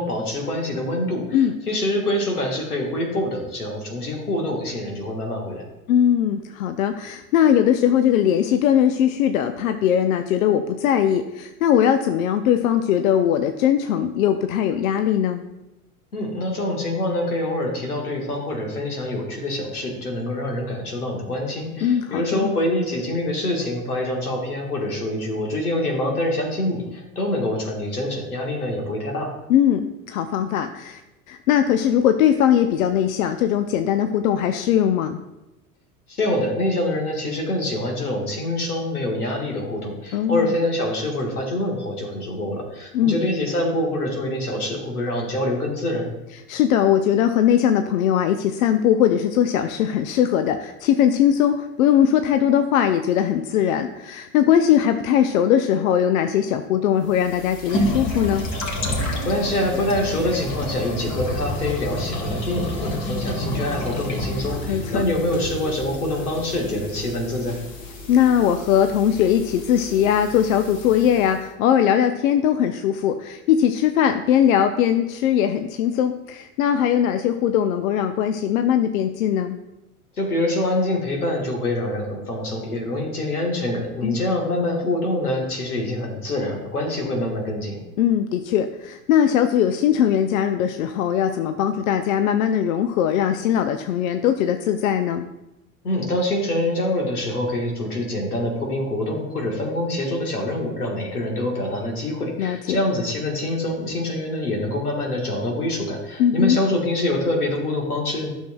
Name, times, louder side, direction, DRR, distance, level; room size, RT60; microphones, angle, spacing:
voice 1, 0.0-5.6 16.1-29.3 36.1-46.1 59.2-67.6 80.2-87.8 95.8-108.3, left 1 dB, 90° left, 1 dB, 1.6 m, -25 dB
voice 2, 5.9-15.4 21.8-22.5 29.5-31.0 31.3-35.2 40.1-40.5 42.9-43.2 46.5-58.4 64.7-65.0 68.1-79.6 84.0-84.2 88.0-95.3 102.4-102.8 106.2-106.6, left 9 dB, 70° left, 8 dB, 0.6 m, -20 dB
sound 1, 57.1-71.4, left 1 dB, 40° left, 1.9 m, -29 dB
11.5 x 6.3 x 2.3 m, 0.97 s
hypercardioid pair, 80°, 43 cm